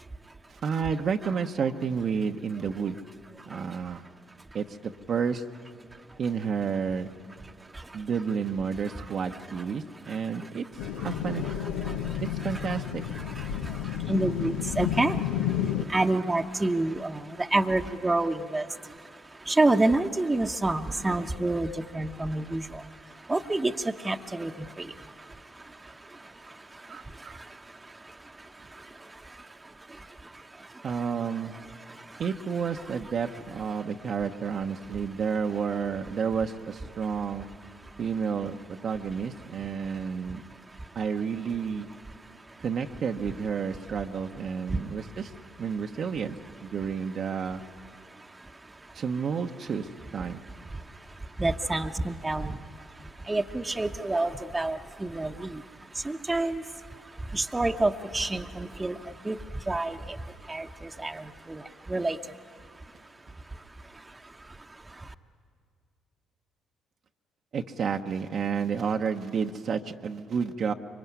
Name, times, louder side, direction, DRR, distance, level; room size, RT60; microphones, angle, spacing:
voice 1, 0.5-3.0 3.5-4.0 4.5-5.4 6.2-7.1 7.9-10.6 11.0-11.6 12.4-13.0 26.9-27.4 30.8-31.5 32.2-37.5 38.0-40.4 40.9-41.9 42.6-45.3 45.6-47.6 48.9-49.9 50.1-50.4 67.5-70.7, right 6 dB, 50° right, 4 dB, 0.9 m, -30 dB
sound 1, 10.8-15.9, left 10 dB, 75° left, 0.9 m, -31 dB
voice 2, 12.4-12.8 13.1-13.5 14.1-15.3 15.9-18.7 19.5-22.8 23.3-24.9 32.2-32.3 32.8-33.0 51.4-52.6 53.3-55.6 56.0-56.6 57.3-59.0 59.2-59.4 59.7-60.2 60.5-62.2, right 2 dB, 20° right, 3 dB, 1.0 m, -28 dB
25.5 x 24.0 x 9.6 m, 2.1 s
hypercardioid pair, 50°, 0 cm